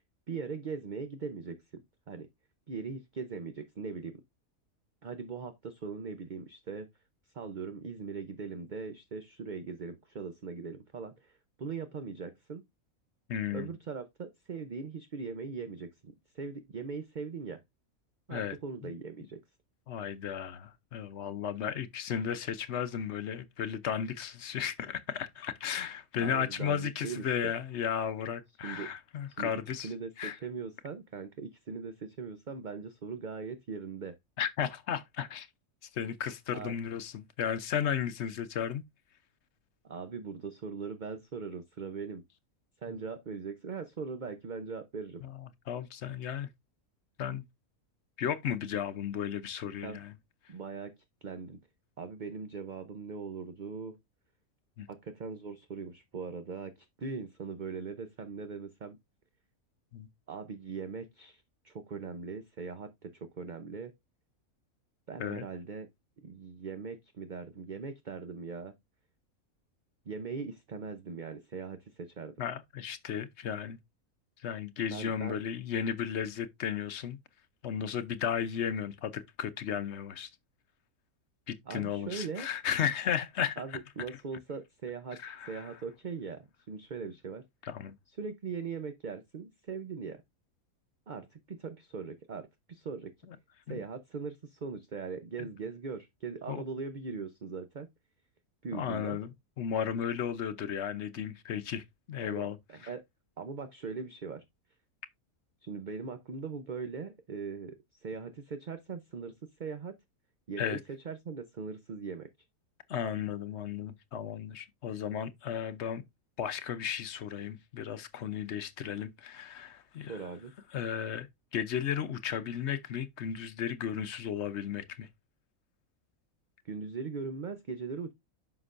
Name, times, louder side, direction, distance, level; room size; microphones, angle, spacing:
voice 1, 0.3-1.8 2.1-2.3 2.7-4.2 5.0-6.9 7.3-12.6 13.5-17.6 18.3-19.4 26.2-27.5 28.6-28.9 29.4-34.1 36.5-36.7 39.8-42.2 42.8-45.2 49.8-50.0 50.5-50.9 51.2-51.6 52.0-54.0 54.9-59.0 60.3-63.9 65.1-65.9 66.2-68.7 70.1-72.3 74.9-75.4 81.7-82.5 83.6-85.2 85.4-87.4 88.2-90.2 91.1-93.1 93.7-97.9 98.6-99.2 102.2-103.0 103.4-104.4 105.6-109.3 109.6-109.9 110.5-110.8 111.0-112.3 120.1-120.5 126.6-128.1, right 5 dB, 40° right, 0.8 m, -40 dB
voice 2, 13.3-13.7 18.3-18.6 18.8-18.9 19.9-29.9 30.2-30.4 34.4-35.5 35.9-38.8 42.9-43.0 45.2-46.5 47.2-47.4 48.2-50.1 54.8-54.9 59.9-60.1 65.2-65.4 72.4-73.8 74.4-77.2 77.6-80.3 81.5-83.6 85.2-85.8 87.6-88.0 93.7-93.8 95.4-95.5 96.5-96.6 98.7-102.9 110.6-110.8 112.9-116.0 116.4-120.2 120.7-125.1, left 8 dB, 60° left, 0.9 m, -34 dB
9.6 x 6.0 x 2.5 m
omnidirectional pair, 1.5 m